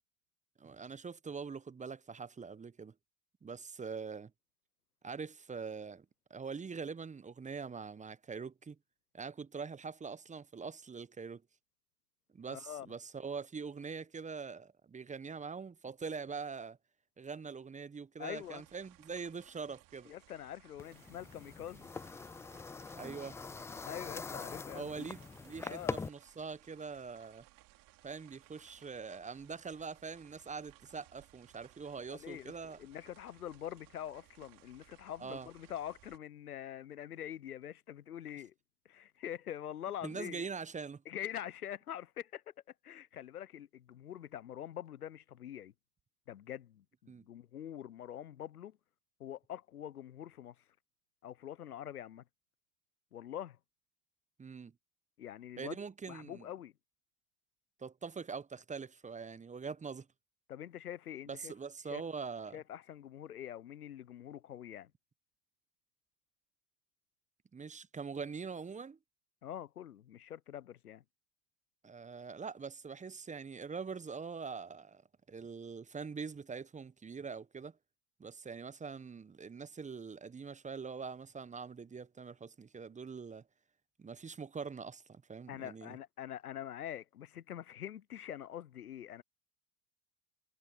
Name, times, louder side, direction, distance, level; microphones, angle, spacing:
voice 1, 0.6-2.9 3.4-4.3 5.0-6.0 6.3-8.8 9.1-11.4 12.3-16.8 17.2-20.1 22.9-23.4 24.7-27.4 28.0-32.8 35.2-35.5 40.0-41.0 47.1-47.2 54.4-54.7 55.6-56.5 57.8-60.1 61.3-62.6 67.5-69.0 71.8-75.0 75.3-77.8 78.2-83.4 84.0-86.0, right 5 dB, 15° right, 1.2 m, -43 dB
voice 2, 12.5-12.9 18.2-18.6 20.1-21.9 23.9-25.1 25.6-26.0 32.1-38.5 38.9-40.4 41.1-42.4 42.8-45.7 46.3-48.8 49.2-50.5 51.2-52.2 53.1-53.6 55.2-55.8 56.1-56.7 60.5-61.5 61.9-62.0 62.5-64.9 69.4-71.0 85.5-89.2, left 10 dB, 80° left, 0.9 m, -45 dB
sound 1, 18.3-36.2, right 18 dB, 50° right, 4.0 m, -63 dB
sound 2, 20.8-26.1, left 4 dB, 5° left, 0.3 m, -43 dB
figure-of-eight pair, 75°, 44 cm